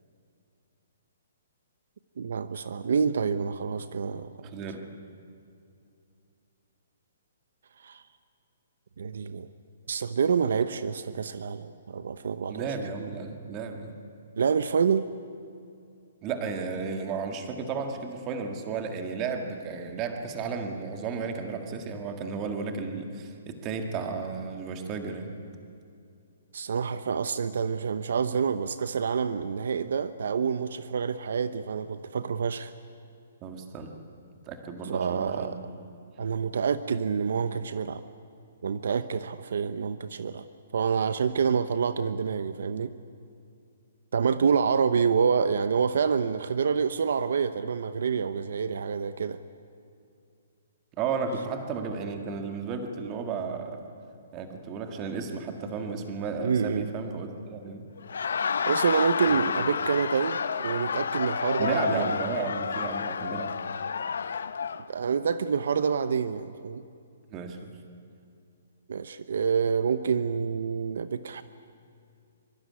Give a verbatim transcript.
لا بصراحة، مين طيب؟ أنا خلاص كده. خضيره. يا دي، بس خضيره ما لعبش يا اسطى كأس العالم ألفين وأربعتاشر. لاعب يا عم، لا لاعب. لعب الفاينل. لا يعني ما مش فاكر طبعا تشكيله الفاينل، بس هو لا يعني لاعب، يعني لاعب كاس العالم معظمه، يعني كان بيلعب اساسي، يعني هو كان هو اللي بقول لك ال- التاني بتاع شفايشتايجر يعني. الصراحة حرفيا أصلا أنت مش مش عاوز زيك، بس كأس العالم النهائي ده ده أول ماتش أتفرج عليه في حياتي، فأنا كنت فاكره فشخ. طب استنى، اتاكد برضه عشان عشان فأنا متأكد إن ما هو ما كانش بيلعب. أنا متأكد حرفيا إن هو ما كانش بيلعب، فأنا عشان كده أنا طلعته من دماغي، فاهمني؟ أنت عمال تقول عربي، وهو يعني هو فعلا خضيرة ليه أصول عربية تقريبا، مغربي أو جزائري حاجة زي كده. اه انا كنت حتى بجيب، يعني كان بالنسبه لي كنت اللي هو بقى، يعني كنت بقول لك عشان الاسم حتى، فاهم اسمه ما- سامي، امم فاهم، فقلت يعني بص أنا ممكن أبيك أنا طيب ونتأكد من الحوار ده بيلعب يا عم، اه بعدين. يا عم، في يا عم كان بيلعب. هنتأكد من الحوار ده بعدين يعني، فاهم؟ ماشي ماشي. ماشي، آه، ممكن أبيك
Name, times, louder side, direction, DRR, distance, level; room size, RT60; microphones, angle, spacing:
voice 1, 2.2-4.3 7.8-8.0 9.0-9.5 9.9-12.7 14.4-15.1 26.5-32.7 34.9-35.6 36.2-38.0 38.6-40.5 40.7-42.9 44.1-49.4 56.4-56.9 58.7-62.1 64.9-66.8 68.9-71.4, right 6 dB, 60° right, 13 dB, 0.9 m, -27 dB
voice 2, 4.4-4.8 12.5-13.9 16.2-25.3 33.4-33.9 34.5-35.5 51.0-53.8 54.3-57.8 59.3-59.4 61.6-63.5 67.3-67.7, right 5 dB, 15° right, 5 dB, 1.9 m, -33 dB
Laughter, 58.0-64.8, left 6 dB, 70° left, 1.1 m, -30 dB
24.0 x 24.0 x 9.8 m, 2.5 s
hypercardioid pair, 180°, 0 cm